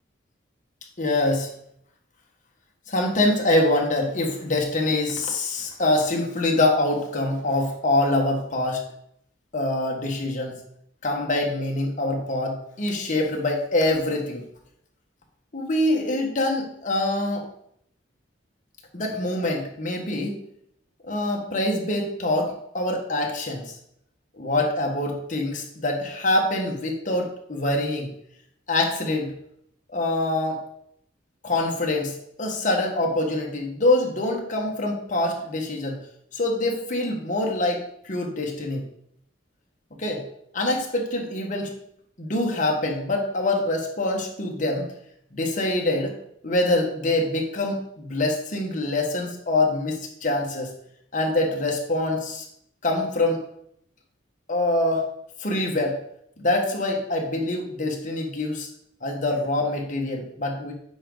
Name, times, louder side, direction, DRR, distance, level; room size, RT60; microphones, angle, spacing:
voice 1, 1.0-1.5 2.9-8.8 9.5-10.6 11.0-14.4 15.5-17.5 18.9-20.4 21.0-23.7 24.4-28.1 28.7-29.3 29.9-30.6 31.4-36.0 36.3-37.8 38.1-38.8 40.0-40.2 40.5-41.7 42.2-44.9 45.3-46.1 46.4-50.7 51.1-52.4 52.8-53.4 54.5-55.0 55.4-56.0 56.4-58.7 59.0-60.7, left 2 dB, 45° left, 0 dB, 1.5 m, -25 dB
7.9 x 5.2 x 3.9 m, 0.72 s
head